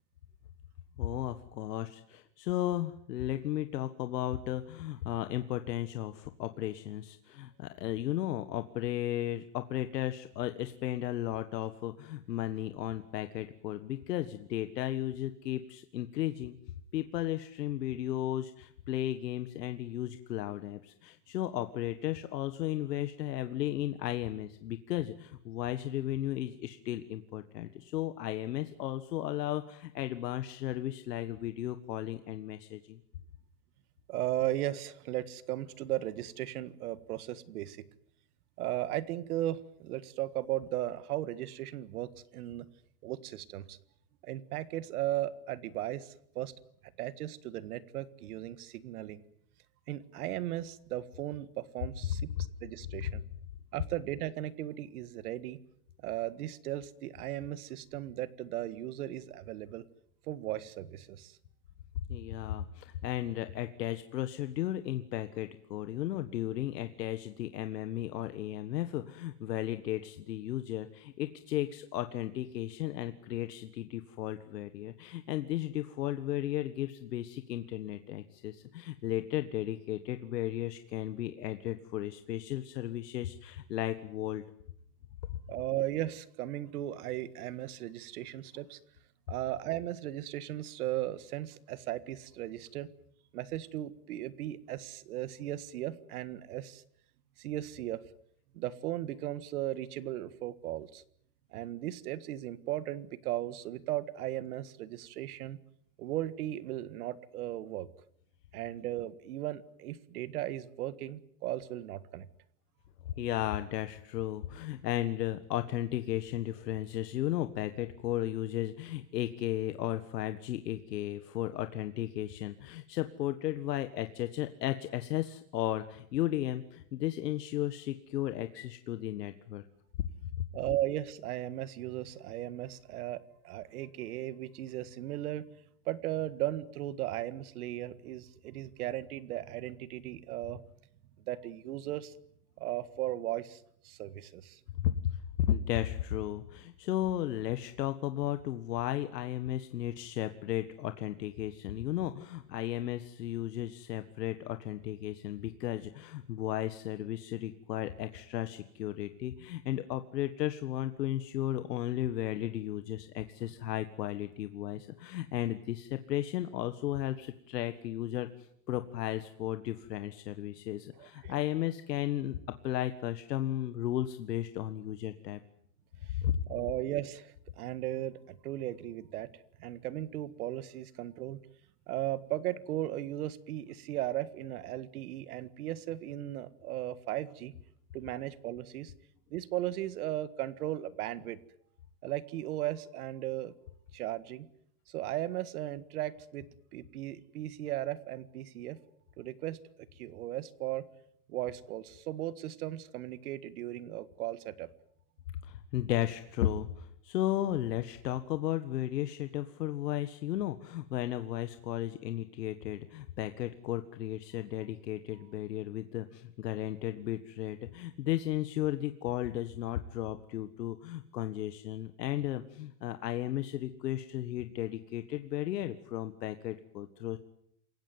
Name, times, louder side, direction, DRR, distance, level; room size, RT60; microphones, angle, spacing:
voice 1, 1.0-16.5 16.9-33.0 52.4-52.5 62.0-84.4 113.2-129.6 130.4-130.5 144.8-172.4 172.6-175.4 176.1-176.5 205.4-227.2, left 13 dB, 85° left, 9 dB, 1.7 m, -34 dB
voice 2, 34.1-37.9 38.6-42.7 43.0-43.8 44.2-46.5 47.0-49.2 49.9-52.3 52.6-53.2 53.7-55.6 56.0-59.8 60.3-61.4 85.5-88.8 89.3-92.9 93.3-96.8 97.4-98.0 98.5-101.0 101.5-105.6 106.0-107.9 108.5-112.3 130.5-135.5 135.9-140.6 141.3-142.1 142.6-144.6 171.0-171.4 176.5-179.3 179.6-181.4 181.9-187.5 187.9-188.9 189.3-191.4 192.0-193.5 193.9-194.5 194.9-196.5 196.7-198.8 199.2-199.6 200.0-200.8 201.3-204.7, right 14 dB, 65° right, 15 dB, 1.8 m, -36 dB
28.0 x 16.5 x 9.6 m, 0.71 s
supercardioid pair, 155°, 47 cm